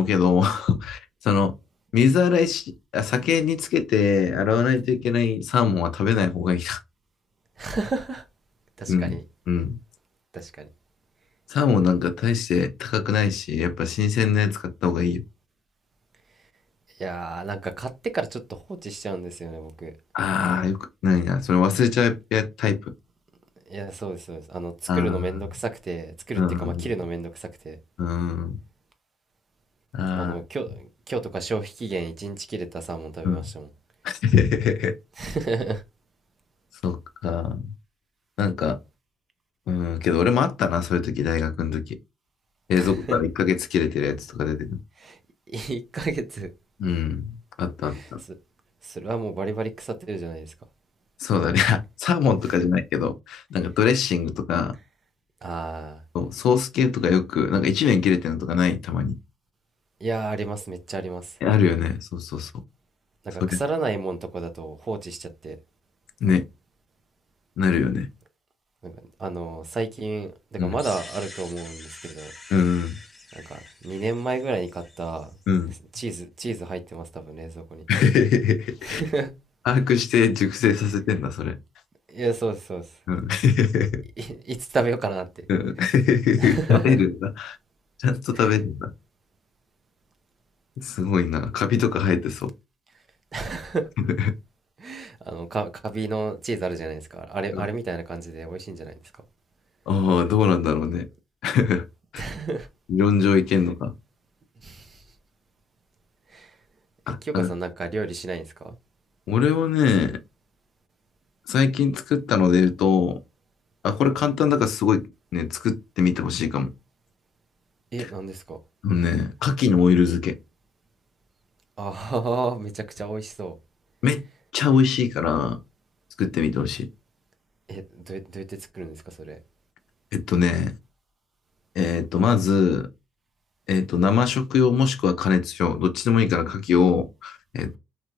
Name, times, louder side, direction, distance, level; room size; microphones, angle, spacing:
voice 1, 0.0-1.5 1.9-6.8 8.9-9.2 9.5-9.8 11.5-15.2 20.1-20.8 21.0-22.9 24.9-25.2 26.4-26.9 28.0-28.6 29.9-30.4 33.2-33.5 34.0-35.0 36.8-37.7 38.4-38.8 39.7-42.0 42.7-44.8 46.8-48.2 51.2-54.7 56.1-59.2 61.4-62.5 66.2-66.4 67.6-68.1 70.6-70.8 72.5-72.9 75.5-75.7 77.9-79.0 79.7-81.6 83.1-84.0 85.5-87.6 88.0-88.9 90.8-92.5 94.0-94.3 97.5-97.6 99.9-101.1 101.4-101.8 102.1-102.2 102.9-103.9 107.1-107.5 109.3-110.2 111.5-113.2 113.8-116.7 118.0-118.1 118.8-120.4 124.0-124.3 124.5-125.6 126.2-126.9 130.1-130.8 131.8-132.9 133.7-137.8, left 7 dB, 80° left, 0.5 m, -22 dB
voice 2, 7.6-8.2 8.8-9.2 10.3-10.7 16.9-19.9 23.7-27.8 30.1-33.7 35.2-35.8 42.7-43.2 45.0-45.2 45.5-46.5 47.8-48.1 48.8-50.5 55.4-56.0 60.0-61.4 63.3-65.6 68.8-68.9 69.2-72.3 73.3-75.3 75.9-77.8 78.8-79.3 82.1-82.9 84.2-85.5 86.4-87.0 88.3-88.6 93.3-93.9 94.8-98.9 102.2-102.7 104.6-105.0 106.3-106.5 107.2-108.7 117.9-118.6 121.8-123.5 127.7-129.4, right 3 dB, 40° right, 0.8 m, -31 dB
sound 1, 70.8-75.6, left 2 dB, 20° left, 0.9 m, -45 dB
3.0 x 3.0 x 2.4 m
cardioid pair, 90°, 0 cm